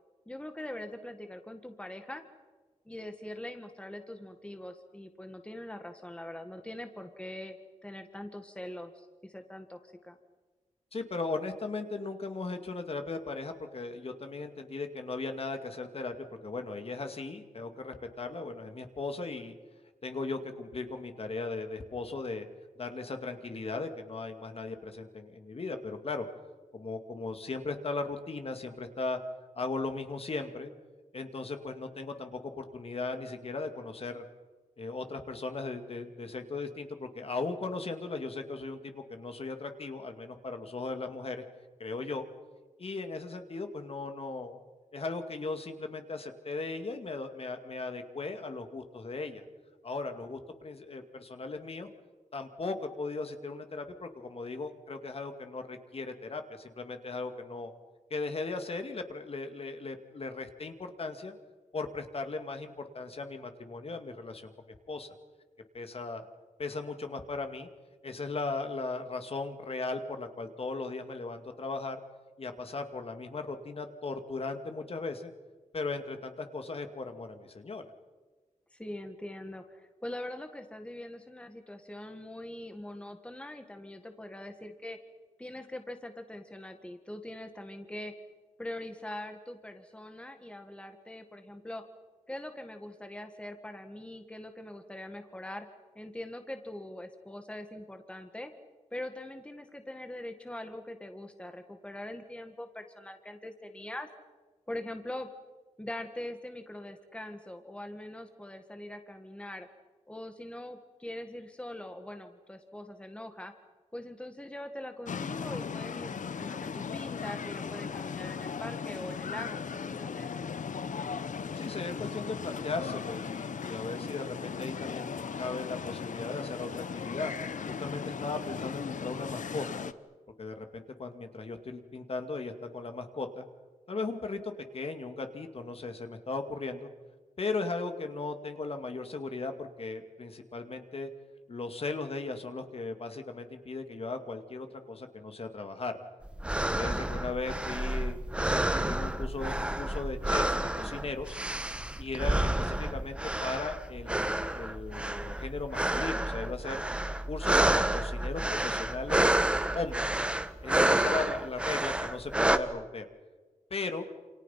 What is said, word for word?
Yo creo que deberías de platicar con tu pareja y decirle y mostrarle tus motivos, y pues no tiene la razón, la verdad, no tiene por qué tener tantos celos y ser tan tóxica. Sí, pero honestamente nunca hemos hecho una terapia de pareja porque yo también entendí de que no había nada que hacer terapia porque, bueno, ella es así, tengo que respetarla, bueno, es mi esposa y tengo yo que cumplir con mi tarea de, de esposo de darle esa tranquilidad de que no hay más nadie presente en, en mi vida. Pero claro, como, como siempre está la rutina, siempre está, hago lo mismo siempre, entonces pues no tengo tampoco oportunidad ni siquiera de conocer eh, otras personas de, de, de sexo distinto, porque aún conociéndolas, yo sé que soy un tipo que no soy atractivo, al menos para los ojos de las mujeres, creo yo, y en ese sentido, pues no, no, es algo que yo simplemente acepté de ella y me, me, me adecué a los gustos de ella. Ahora, los gustos eh, personales míos, tampoco he podido asistir a una terapia porque, como digo, creo que es algo que no requiere terapia, simplemente es algo que no, que dejé de hacer y le, le, le, le, le resté importancia por prestarle más importancia a mi matrimonio y a mi relación con mi esposa, que pesa, pesa mucho más para mí. Esa es la, la razón real por la cual todos los días me levanto a trabajar y a pasar por la misma rutina torturante muchas veces, pero entre tantas cosas es por amor a mi señora. Sí, entiendo. Pues la verdad lo que estás viviendo es una situación muy monótona y también yo te podría decir que tienes que prestarte atención a ti. Tú tienes también que priorizar tu persona y hablarte, por ejemplo, ¿qué es lo que me gustaría hacer para mí? ¿Qué es lo que me gustaría mejorar? Entiendo que tu esposa es importante, pero también tienes que tener derecho a algo que te guste, a recuperar el tiempo personal que antes tenías. Por ejemplo, darte este microdescanso o al menos poder salir a caminar. O si no quieres ir solo, o bueno, tu esposa se enoja, pues entonces llévatela contigo y pueden ir en lo que tú pintas, y no pueden caminar en el parque o en el lago. Sí, sería cuestión de planteárselo y a ver si de repente ahí también cabe la posibilidad de hacer otra actividad. Justamente estaba pensando en comprar una mascota, porque de repente cuando, mientras yo estoy pintando, ella está con la mascota. Tal vez un perrito pequeño, un gatito, no sé, se me estaba ocurriendo, pero es algo que no tengo la mayor seguridad porque principalmente los celos de ella son los que básicamente impiden que yo haga cualquier otra cosa que no sea trabajar. Una vez fui a un curso de, un curso de cocineros y era específicamente para el, el género masculino, o sea, iba a ser cursos de cocineros profesionales hombres. Esa es la, la regla que no se puede romper. Pero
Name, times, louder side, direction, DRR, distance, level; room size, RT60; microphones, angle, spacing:
voice 1, 0.3-2.2 2.9-7.6 7.8-10.2 78.7-85.0 85.4-88.1 88.6-91.8 92.3-95.7 96.0-98.5 98.9-104.1 104.7-105.3 105.8-109.7 110.1-113.5 113.9-120.4, left 1 dB, 10° left, 6 dB, 1.8 m, -42 dB
voice 2, 10.9-16.2 16.4-19.5 20.0-22.5 22.8-26.3 26.7-29.2 29.5-30.7 31.1-34.2 34.8-41.4 41.8-42.2 42.8-44.6 44.9-49.4 49.8-51.9 52.3-57.7 58.1-61.3 61.7-65.1 65.7-66.3 66.6-67.7 68.0-72.0 72.4-75.3 75.7-77.8 121.5-127.3 127.7-129.8 130.4-133.5 133.9-136.9 137.4-141.1 141.5-146.0 146.7-151.4 152.0-156.8 157.3-159.3 159.7-160.2 160.6-163.1 163.7-164.0, left 3 dB, 50° left, 7 dB, 2.4 m, -37 dB
sound 1, 115.1-129.9, left 6 dB, 80° left, 1.1 m, -37 dB
sound 2, 146.2-162.6, right 1 dB, 10° right, 1.2 m, -29 dB
28.5 x 28.5 x 5.8 m, 1.3 s
wide cardioid pair, 150°, 13 cm